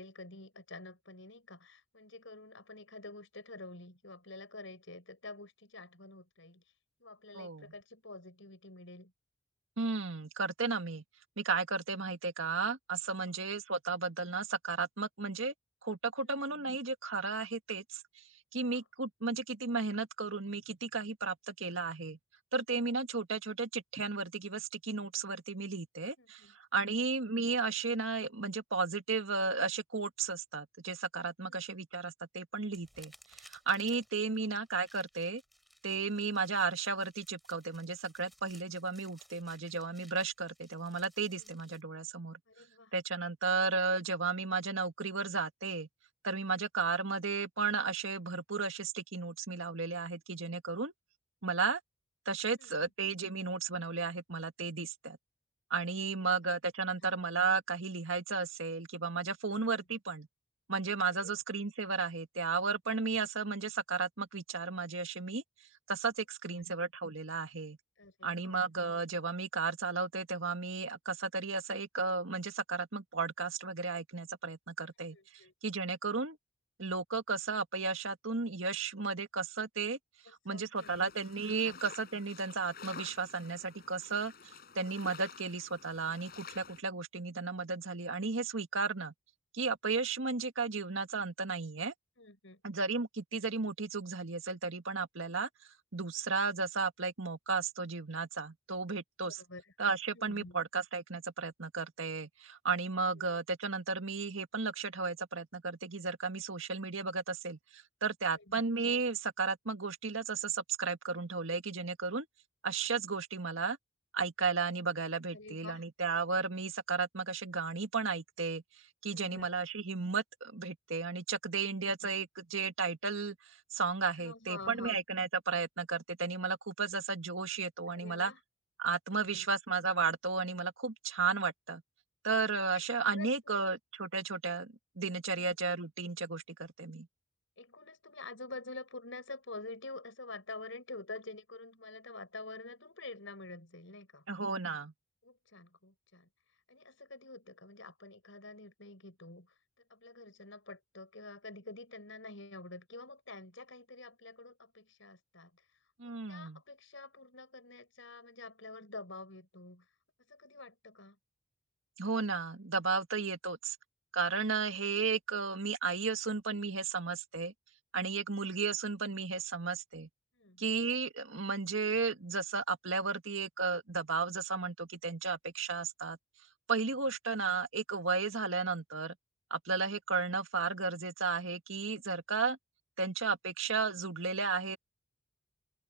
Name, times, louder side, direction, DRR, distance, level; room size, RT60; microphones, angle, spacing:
voice 1, 0.0-6.6 7.0-9.1 13.2-13.4 16.2-16.8 18.7-18.8 26.2-26.5 26.9-27.1 31.5-31.6 34.4-34.6 41.4-41.5 42.5-42.9 52.6-52.9 56.2-56.3 57.0-57.2 59.5-59.6 61.1-61.4 66.5-66.7 68.0-68.6 75.1-75.5 80.3-81.1 81.6-81.8 92.2-92.6 99.2-99.7 100.1-100.6 103.2-103.3 108.3-108.6 115.3-115.8 119.1-119.5 121.8-122.1 124.2-125.0 127.9-128.4 129.1-129.5 133.1-133.8 135.4-135.5 137.6-144.3 145.2-146.3 146.7-149.5 149.9-155.6 156.0-159.9 160.3-161.2 170.3-170.7, left 2 dB, 65° left, 5.8 m, -48 dB
voice 2, 7.3-7.7 9.8-11.0 11.4-15.5 15.8-18.0 18.5-22.2 22.5-26.4 26.7-33.1 33.4-35.4 35.8-42.4 42.9-45.9 46.2-50.9 51.4-51.8 52.3-55.2 55.7-60.3 60.7-65.4 65.9-67.8 68.2-75.2 75.6-76.4 76.8-80.0 80.5-84.3 84.8-89.1 89.5-91.9 92.6-95.5 95.9-99.4 99.8-112.3 112.6-113.8 114.1-118.6 119.0-123.4 123.7-128.3 128.8-131.8 132.2-137.1 144.3-144.9 156.0-156.6 162.0-163.8 164.1-167.5 167.9-170.1 170.6-176.2 176.7-179.1 179.5-182.6 183.0-184.8, right 4 dB, 70° right, 1.8 m, -34 dB
sound 1, 32.7-41.8, equal, ahead, 6.0 m, -61 dB
sound 2, 80.8-86.8, left 5 dB, 45° left, 5.2 m, -51 dB
open air
head